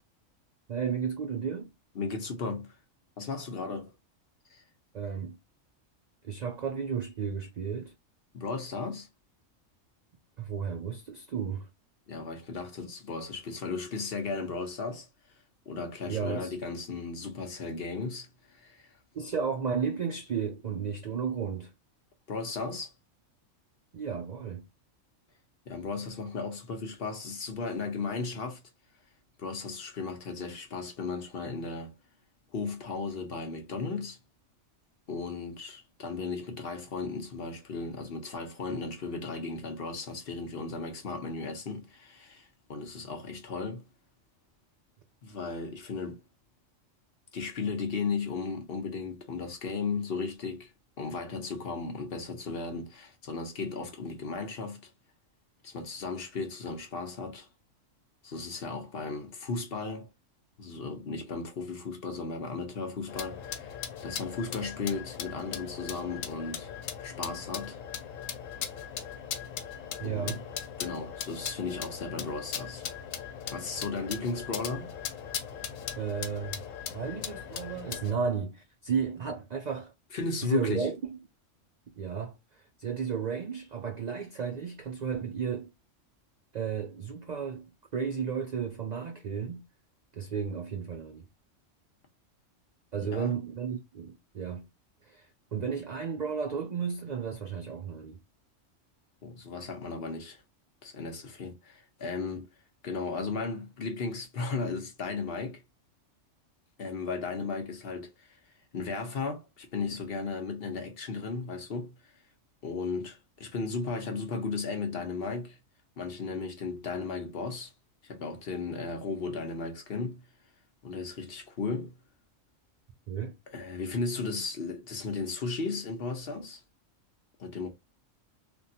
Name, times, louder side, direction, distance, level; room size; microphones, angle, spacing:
voice 1, 0.7-1.7 4.9-5.4 6.2-7.9 10.4-11.7 16.1-16.5 19.1-21.7 23.9-24.7 70.0-70.4 76.0-76.6 76.9-79.9 80.4-81.2 82.0-85.7 86.5-89.6 90.1-91.3 92.9-94.6 95.0-98.2 123.1-123.4, right 6 dB, 75° right, 0.4 m, -33 dB
voice 2, 2.0-2.8 3.2-3.9 4.5-4.6 8.3-9.1 12.1-15.1 15.7-19.0 22.3-22.9 25.7-28.6 29.4-31.9 32.5-34.2 35.1-43.9 45.2-46.2 47.3-50.7 51.0-54.9 55.6-57.5 58.2-60.1 60.6-66.7 67.0-67.8 70.0-70.4 70.8-72.8 73.5-74.9 80.1-80.9 93.0-93.3 99.2-100.4 100.8-102.5 102.8-105.6 106.8-108.4 108.7-112.1 112.6-115.6 116.0-117.7 118.0-120.2 120.8-121.9 123.5-126.6 127.4-127.7, left 4 dB, 55° left, 0.9 m, -35 dB
sound 1, 63.1-78.2, left 8 dB, 90° left, 1.0 m, -39 dB
3.5 x 2.3 x 2.6 m
omnidirectional pair, 1.3 m